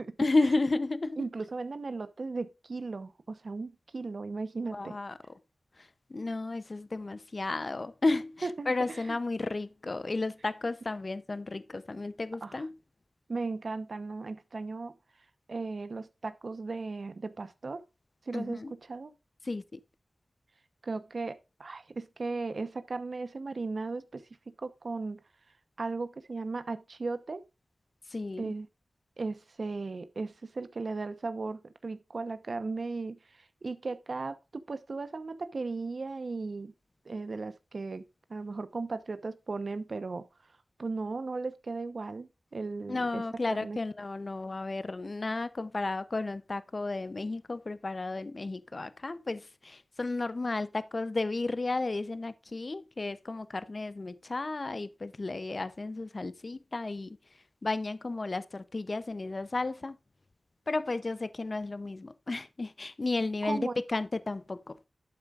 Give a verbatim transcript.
Incluso venden elotes de kilo, o sea, un kilo, imagínate. Wow. No, eso es demasiado. Pero suena muy rico. Y los tacos también son ricos. ¿También te Ah, gustan? me encantan, ¿no? Extraño eh, los tacos de, de pastor, si los he Ujú. escuchado. Sí, sí. Creo que, ay, es que esa carne, ese marinado específico con algo que se llama achiote, Sí. eh, ese, ese es el que le da el sabor rico a la carne y, y que acá tú pues tú vas a una taquería y eh, de las que a lo mejor compatriotas ponen, pero pues no, no les queda igual el, No, esa claro carne. que no, no va a haber nada comparado con un taco de México preparado en México. Acá, pues son normal, tacos de birria, le dicen aquí, que es como carne desmechada y pues le hacen su salsita y bañan como las tortillas en esa salsa. Pero pues yo sé que no es lo mismo, ni el nivel de ¿Cómo, picante tampoco.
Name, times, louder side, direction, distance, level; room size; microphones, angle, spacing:
voice 1, 0.2-1.2 4.7-5.2 6.1-12.7 18.3-18.7 19.4-19.8 28.1-28.5 42.9-57.2 57.6-60.0 60.7-64.8, left 3 dB, 45° left, 0.6 m, -33 dB
voice 2, 1.2-5.0 8.4-9.2 12.4-12.6 13.3-14.9 15.5-17.8 18.3-19.1 20.8-24.2 24.6-25.2 25.8-27.4 28.4-28.7 29.2-33.2 33.6-36.7 37.0-40.2 40.8-43.2 43.5-43.8 63.4-63.8, right 3 dB, 60° right, 0.9 m, -36 dB
11.5 x 8.5 x 2.5 m
wide cardioid pair, 95°, 0 cm